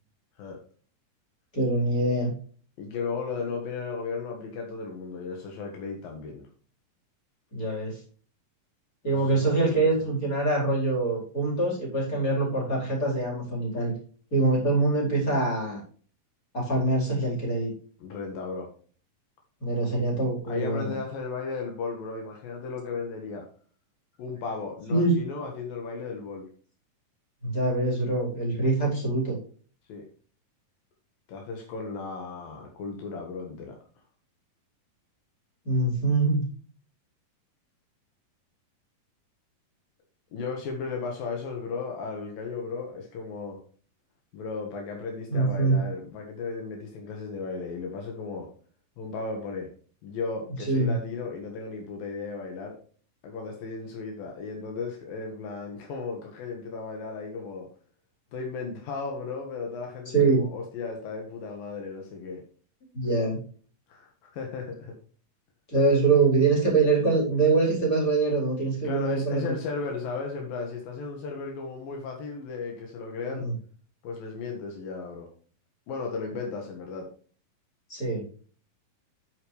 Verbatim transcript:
pero ni idea. Y que luego lo de no opinar el gobierno aplica a todo el mundo y el social credit también. Ya ves. Y como que el social credit funcionara a rollo puntos y puedes cambiarlo por tarjetas de Amazon y tal. Y como que todo el mundo empieza a, a farmear social credit. Renta, bro. Pero sería todo. Ahí aprendes a hacer el baile del bol, bro. Imagínate lo que vendería. Un pavo no sí. chino haciendo el baile del bol. Ya ves, bro. El riz absoluto. Sí. Te haces con la cultura, bro, entera. Uh-huh. Yo siempre le paso a esos, bro, al gallo, bro, es como, bro, ¿para qué aprendiste uh-huh. a bailar? ¿Para qué te metiste en clases de baile? Y le paso como un pavo que pone, yo, que sí. soy latino y no tengo ni puta idea de bailar, cuando estoy en Suiza. Y entonces, en plan, como coge y empieza a bailar ahí como, estoy inventado, bro, pero toda la gente sí. está como, hostia, está de puta madre, no sé qué. Ya. Yeah. ¿Sabes, bro? Que tienes que bailar con... Da igual que sepas bailar o no, tienes que claro, es, es el server, ¿sabes? En plan, si estás en un server como muy fácil de que se lo crean, mm. pues les mientes y ya, bro. Bueno, te lo inventas, en verdad. Sí.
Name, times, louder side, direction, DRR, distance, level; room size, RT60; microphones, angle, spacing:
voice 1, 1.5-2.3 7.5-8.0 9.0-13.9 14.3-15.8 16.5-17.7 19.6-21.0 24.9-25.1 27.4-29.4 35.6-36.5 45.3-45.8 50.7-50.9 60.1-60.4 62.9-63.4 65.7-69.4 73.3-73.5 77.9-78.2, right 3 dB, 25° left, -2 dB, 4.5 m, -24 dB
voice 2, 2.8-6.4 9.1-9.9 18.0-18.7 20.5-23.5 24.2-26.5 29.9-30.0 31.3-33.8 40.3-43.6 44.3-48.5 49.0-49.7 50.0-52.7 53.2-57.7 58.3-62.4 63.9-65.0 68.8-73.4 74.0-75.3 75.9-77.1, left 4 dB, 80° left, 1 dB, 3.4 m, -35 dB
9.2 x 8.3 x 3.3 m, 0.42 s
omnidirectional pair, 4.0 m